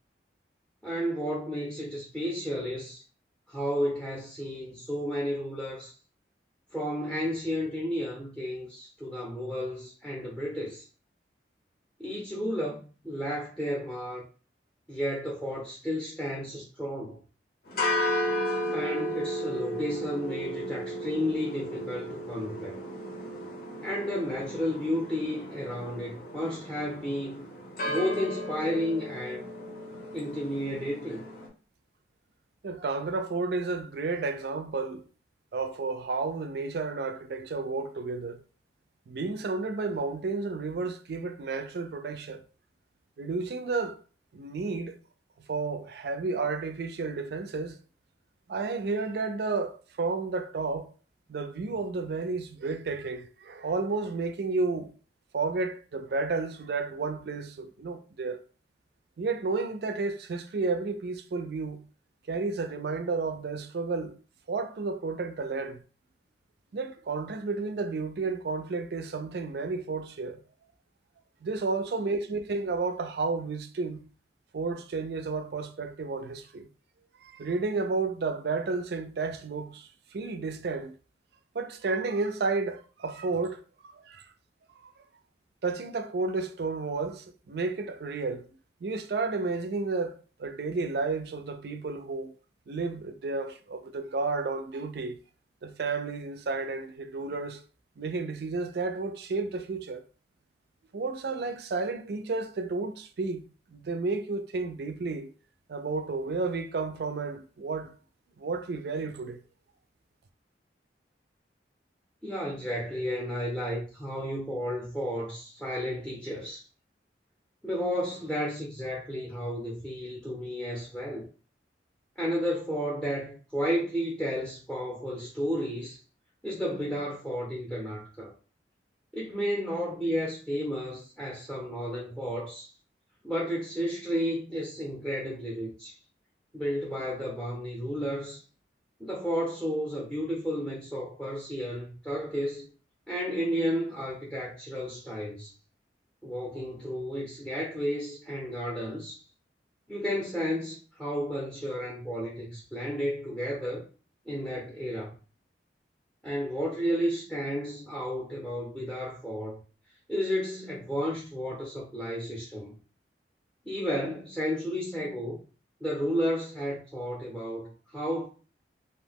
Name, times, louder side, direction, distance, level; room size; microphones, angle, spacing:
voice 1, 0.8-3.0 3.5-5.9 6.7-10.8 12.0-14.2 14.9-17.2 18.7-22.8 23.8-27.4 27.8-29.4 30.1-31.3 112.2-116.6 117.6-121.3 122.2-126.0 126.4-128.3 129.1-132.7 133.2-136.0 136.5-138.4 139.0-142.7 143.1-145.5 146.2-149.2 149.9-153.8 154.3-155.1 156.2-159.6 160.1-162.7 163.7-165.4 165.8-168.3, equal, ahead, 0.6 m, -32 dB
sound 1, 17.7-31.5, equal, 55° left, 0.8 m, -34 dB
voice 2, 32.6-35.1 35.5-38.4 39.1-42.4 43.2-44.0 44.3-45.0 45.5-47.8 48.5-50.9 51.3-54.9 55.3-58.4 59.2-61.8 62.3-64.2 64.5-65.8 66.7-70.4 71.4-74.0 74.5-76.7 77.2-80.9 81.5-84.3 84.8-84.9 85.6-88.4 88.8-92.3 92.7-95.2 95.6-97.6 98.0-100.0 100.9-103.4 103.7-105.3 105.7-107.9 108.4-109.4, right 3 dB, 60° right, 0.4 m, -32 dB
2.7 x 2.1 x 3.4 m
head